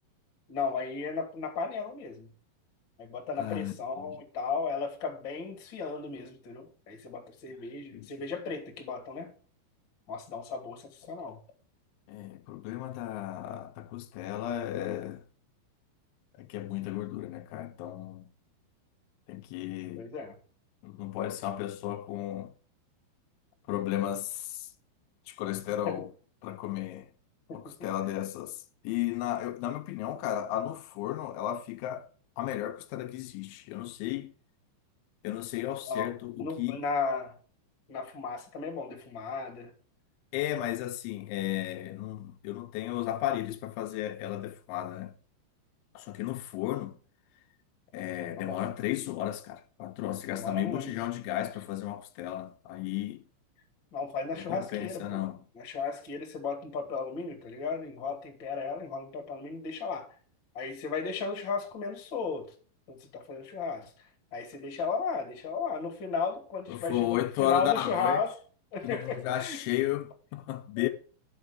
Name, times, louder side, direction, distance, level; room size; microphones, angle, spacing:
voice 1, 0.5-2.3 3.0-9.3 10.1-11.4 20.0-20.4 27.5-27.7 35.9-36.1 36.4-37.4 37.9-39.7 48.4-48.6 50.3-50.9 53.9-55.3 55.6-60.1 60.5-62.5 62.9-63.9 64.3-68.3 68.7-69.6 70.8-70.9, left 5 dB, 40° left, 1.8 m, -35 dB
voice 2, 3.4-4.2 7.9-8.1 12.1-15.2 16.4-18.3 19.3-20.1 20.8-22.5 23.7-24.7 25.3-26.1 26.4-27.1 27.5-32.1 32.4-34.3 35.2-36.8 40.3-45.2 46.0-47.0 47.9-53.2 54.4-55.4 66.7-68.2 68.8-70.9, left 13 dB, 80° left, 3.1 m, -34 dB
10.0 x 5.7 x 8.3 m
omnidirectional pair, 5.5 m